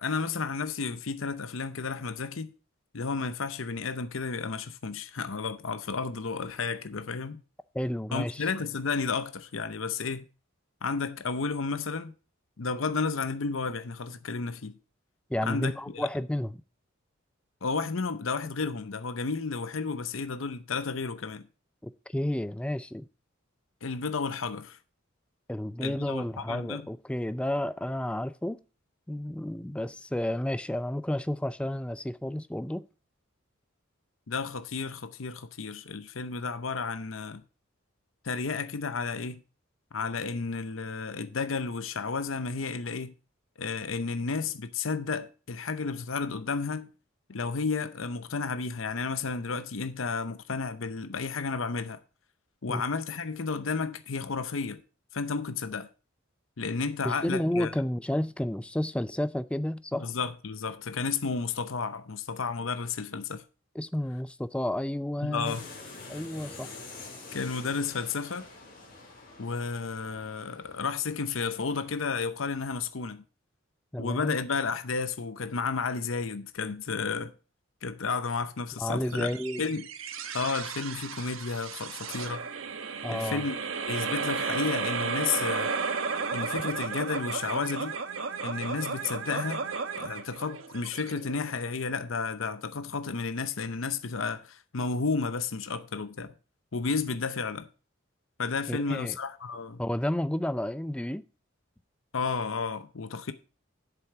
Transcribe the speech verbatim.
انا مثلا عن نفسي في ثلاث افلام كده لاحمد زكي، اللي هو ما ينفعش بني ادم كده يبقى ما شافهمش على على- في الارض اللي هو الحياه كده، فاهم؟ حلو هو مش ماشي. ثلاثه صدقني، ده اكتر يعني، بس ايه، عندك اولهم مثلا، ده بغض النظر عن البيه البوابي احنا خلاص اتكلمنا فيه. يعني عندك بالباب واحد منهم. هو واحد منهم، ده واحد غيرهم، ده هو جميل وحلو، بس ايه، ده دول ثلاثه غيره كمان. اوكي ماشي. البيضه والحجر. البيضة البيضه والحجر والحجر، ده اوكي ده انا عارفه. بس ماشي، انا ممكن اشوفه عشان انا ناسيه خالص برضه. ده خطير خطير خطير. الفيلم ده عباره عن تريقة كده على إيه؟ على إن ال- الدجل والشعوذة ما هي إلا إيه؟ آه، إن الناس بتصدق الحاجة اللي بتتعرض قدامها لو هي مقتنعة بيها. يعني أنا مثلا دلوقتي أنت مقتنع بال... بأي حاجة أنا بعملها، وعملت حاجة كده قدامك هي خرافية، فأنت ممكن تصدقها لأن أنت مش ده اللي عقلك. هو كان مش عارف، كان استاذ فلسفة كده صح؟ بالظبط بالظبط، كان اسمه مستطاع، مستطاع مدرس الفلسفة. اسمه مستطاع، ايوه. اه، ايوه صح. كان مدرس فلسفة، وراح سكن في في أوضة كده يقال إنها مسكونة. تمام. وبدأت بقى الأحداث، وكانت معاه معالي زايد، كانت آه، كانت قاعدة معاه في نفس علي السطح. لا زي. الفيلم، اه الفيلم فيه كوميديا خ- خطيرة. اه. الفيلم بيثبت لك حقيقة إن الناس، آه، إن فكرة الجدل والشعوذة دي، إن الناس بتصدقها اعتقاد، مش فكرة إن هي حقيقية، لا ده ده اعتقاد خاطئ من الناس، لأن الناس بتبقى موهومة بس مش أكتر وبتاع، وبيثبت ده فعلا. فده فيلم أنا ايه، بصراحة. هو ده موجود على اي ام دي بي؟ اه اه وتقييم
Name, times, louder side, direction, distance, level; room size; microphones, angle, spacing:
voice 1, 0.0-2.5 2.9-7.4 8.1-10.3 10.8-12.1 12.6-14.8 15.4-16.1 17.6-21.4 23.8-24.8 25.8-26.9 34.3-37.4 38.2-39.4 39.9-43.1 43.6-46.9 47.3-52.0 52.6-54.8 55.1-55.9 56.6-57.7 60.0-63.4 65.2-65.7 67.3-68.5 69.4-73.2 74.0-77.3 77.8-79.3 79.6-79.9 80.3-82.5 83.1-83.6 83.9-85.7 86.3-88.0 88.4-89.7 90.0-96.3 96.7-97.7 98.4-99.8 102.1-103.3, left 4 dB, 75° left, 0.7 m, -32 dB
voice 2, 7.7-8.5 15.3-16.6 21.8-23.1 25.5-28.6 29.1-32.8 52.7-52.8 57.0-60.1 63.8-65.5 66.1-66.7 73.9-74.3 78.8-79.7 83.0-83.4 98.7-99.2 99.8-101.2, left 1 dB, 5° left, 0.4 m, -31 dB
sound 1, 65.4-72.1, left 3 dB, 45° left, 3.4 m, -47 dB
sound 2, 79.1-91.7, right 5 dB, 80° right, 1.1 m, -34 dB
8.0 x 7.0 x 5.9 m
head